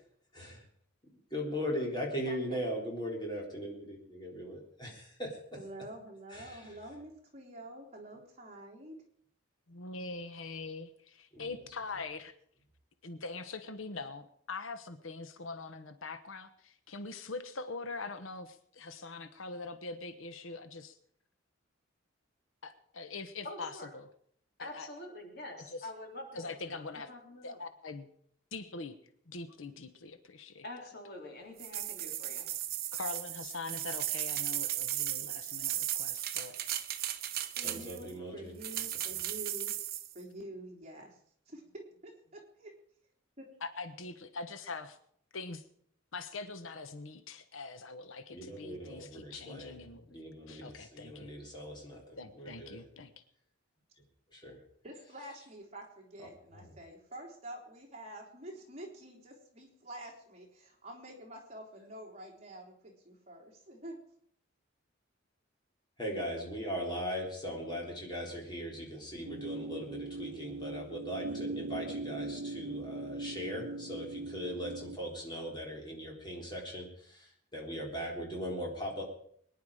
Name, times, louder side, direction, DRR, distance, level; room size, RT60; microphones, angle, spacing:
voice 1, 0.3-0.6 1.3-5.4 6.3-6.7 11.3-11.4 37.6-38.5 39.0-39.1 48.3-49.8 50.1-52.8 54.3-54.6 56.5-56.6 66.0-79.1, equal, 20° left, -1 dB, 3.9 m, -39 dB
voice 2, 2.2-2.6 5.6-9.0 37.6-39.7 40.1-41.2 41.5-42.8 43.4-43.5 54.8-64.0, right 1 dB, 30° right, -1 dB, 3.5 m, -48 dB
voice 3, 9.7-12.3 13.0-21.0 22.6-24.1 24.6-24.9 25.7-25.9 26.3-27.1 27.4-28.1 28.5-29.0 29.3-30.9 32.9-36.6 43.6-45.0 45.3-45.7 46.1-51.3 52.2-53.1, left 3 dB, 80° left, 10 dB, 1.0 m, -43 dB
voice 4, 23.4-23.9 24.6-27.6 30.6-32.5, left 1 dB, 50° left, 1 dB, 3.6 m, -46 dB
children's rattle, 31.6-38.1 38.6-40.1, right 13 dB, 50° right, 0.9 m, -36 dB
sound 1, 69.2-75.0, right 2 dB, 85° right, 0.7 m, -40 dB
22.5 x 10.5 x 5.0 m, 0.65 s
head